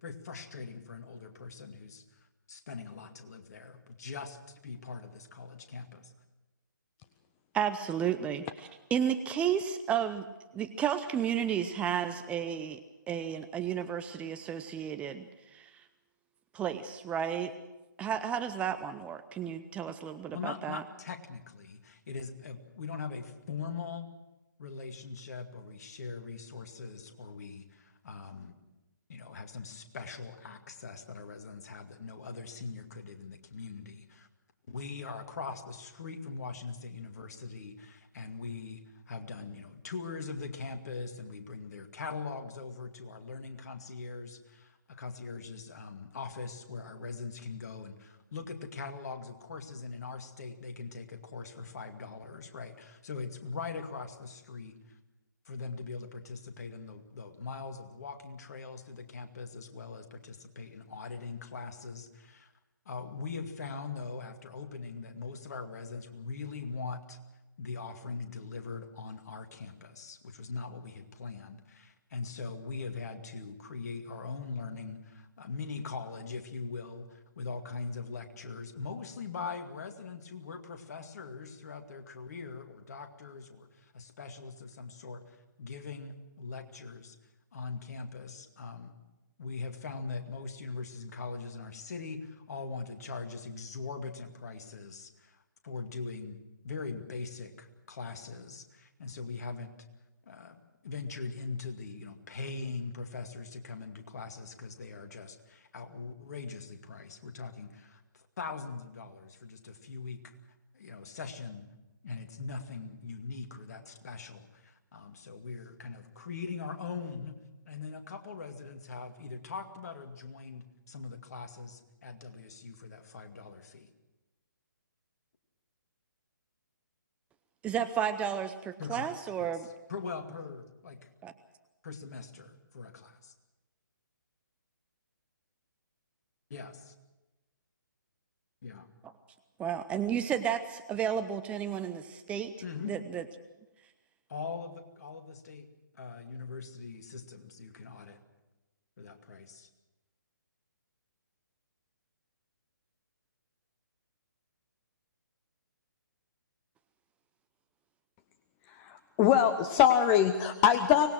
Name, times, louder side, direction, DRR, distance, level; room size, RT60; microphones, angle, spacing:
voice 1, 0.0-2.0 2.5-6.1 20.3-24.1 24.6-28.5 29.1-34.3 34.7-54.8 55.5-62.5 62.9-67.2 67.6-87.2 87.5-88.9 89.4-96.4 96.6-99.7 100.3-110.3 110.7-111.7 112.0-117.4 117.6-123.9 128.8-131.1 131.8-133.3 136.5-136.9 138.6-138.9 142.6-142.9 144.3-145.7 145.9-148.2 149.0-149.7, left 4 dB, 50° left, 5 dB, 2.3 m, -41 dB
voice 2, 7.5-8.5 8.9-10.3 10.5-12.8 13.1-15.8 16.5-17.5 18.0-20.8 127.6-129.7 131.2-131.3 139.6-142.5 142.8-143.2, right 8 dB, 10° right, 9 dB, 0.7 m, -32 dB
voice 3, 158.7-161.1, left 10 dB, 20° left, 9 dB, 0.8 m, -24 dB
24.5 x 19.5 x 6.3 m, 1.0 s
figure-of-eight pair, 140°, 11 cm